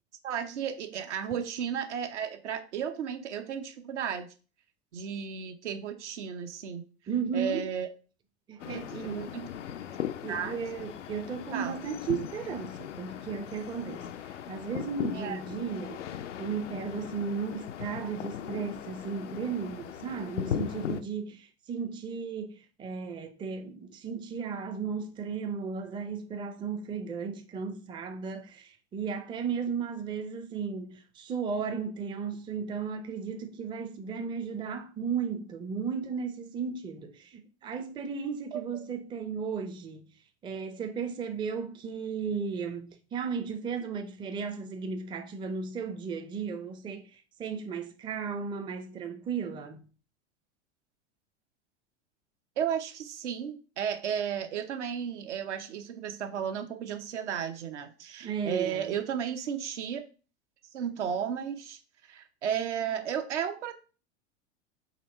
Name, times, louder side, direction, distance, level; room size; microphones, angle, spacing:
voice 1, 0.2-4.3 4.9-6.8 7.3-7.9 8.7-9.5 10.3-10.6 11.5-11.8 15.1-15.4 38.5-38.8 52.6-60.0 60.7-61.8 62.1-63.7, right 8 dB, 75° right, 0.8 m, -34 dB
voice 2, 7.1-7.7 8.5-9.3 10.2-16.0 16.4-40.1 40.4-49.9 58.2-59.0, right 6 dB, 15° right, 0.4 m, -35 dB
sound 1, 8.6-21.0, left 9 dB, 85° left, 0.5 m, -38 dB
4.1 x 2.8 x 4.3 m
hypercardioid pair, 95°, 35 cm